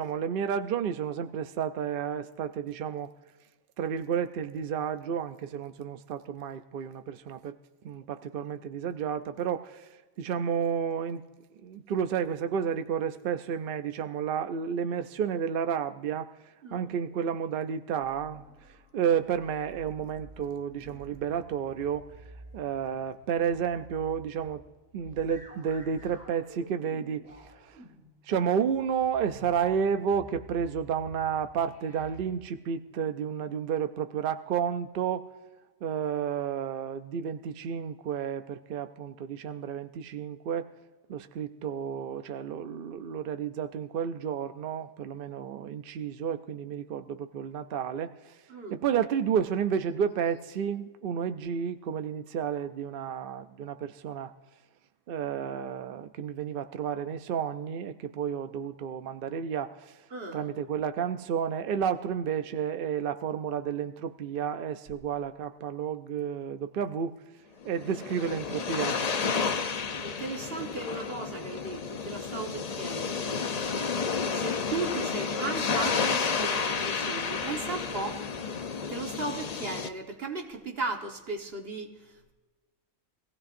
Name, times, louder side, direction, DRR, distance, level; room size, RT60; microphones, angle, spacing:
voice 1, 0.0-3.1 3.8-7.6 7.8-9.9 10.2-11.2 11.6-16.3 16.7-22.0 22.5-24.6 24.9-27.8 28.2-35.3 35.8-40.7 41.1-48.4 48.7-54.3 55.1-60.0 60.3-67.1 67.6-69.0, right 7 dB, 65° right, 8 dB, 0.5 m, -31 dB
voice 2, 16.6-17.0 48.5-48.8 60.1-60.5 70.0-73.8 74.3-78.2 78.9-82.3, right 3 dB, 45° right, 2 dB, 1.6 m, -36 dB
tipo star wars, 18.0-32.3, right 1 dB, 5° right, 3.4 m, -52 dB
sound 1, 67.6-79.9, left 5 dB, 45° left, 0.5 m, -31 dB
24.0 x 16.0 x 2.6 m, 1.3 s
omnidirectional pair, 1.4 m